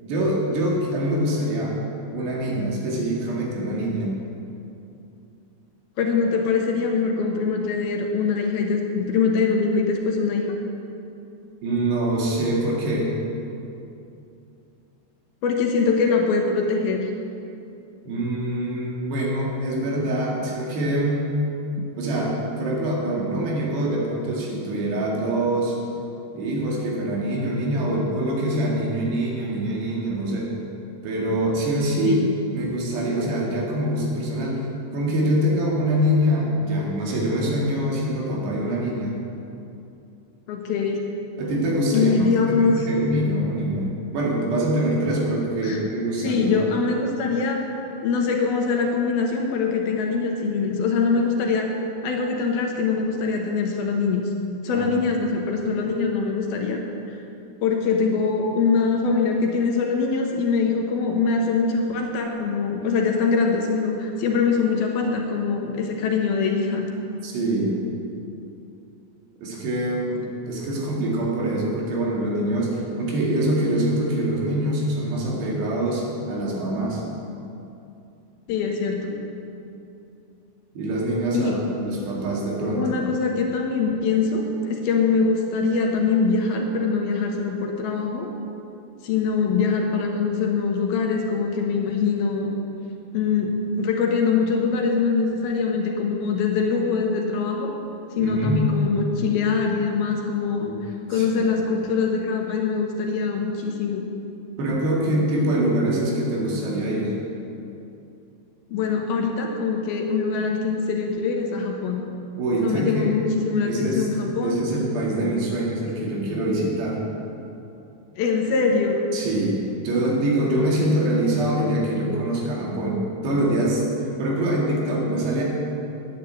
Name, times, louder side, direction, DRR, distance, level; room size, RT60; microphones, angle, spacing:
voice 1, 0.0-1.8 2.1-4.2 11.6-13.1 18.1-21.3 22.0-25.8 26.3-30.5 31.0-32.2 32.5-34.6 34.9-39.1 41.4-46.7 54.7-54.9 67.2-67.8 69.4-77.0 80.8-83.0 98.2-98.7 100.7-100.8 101.1-101.4 104.6-107.1 112.4-113.1 113.6-114.1 114.4-117.0 119.1-123.0 123.2-123.8 124.2-125.4, right 1 dB, 75° right, -3 dB, 4.3 m, -24 dB
voice 2, 6.0-10.6 15.4-17.1 32.0-32.4 40.5-41.1 41.9-42.9 45.6-45.8 46.2-47.6 48.0-51.7 52.0-54.2 54.6-56.8 57.6-66.9 78.5-79.1 81.3-81.6 82.8-88.3 89.0-92.5 93.1-97.7 98.1-100.7 101.1-104.1 108.7-112.0 112.6-114.7 118.2-119.1, left 5 dB, 75° left, 1 dB, 2.8 m, -23 dB
10.0 x 9.2 x 8.2 m, 2.7 s
omnidirectional pair, 4.9 m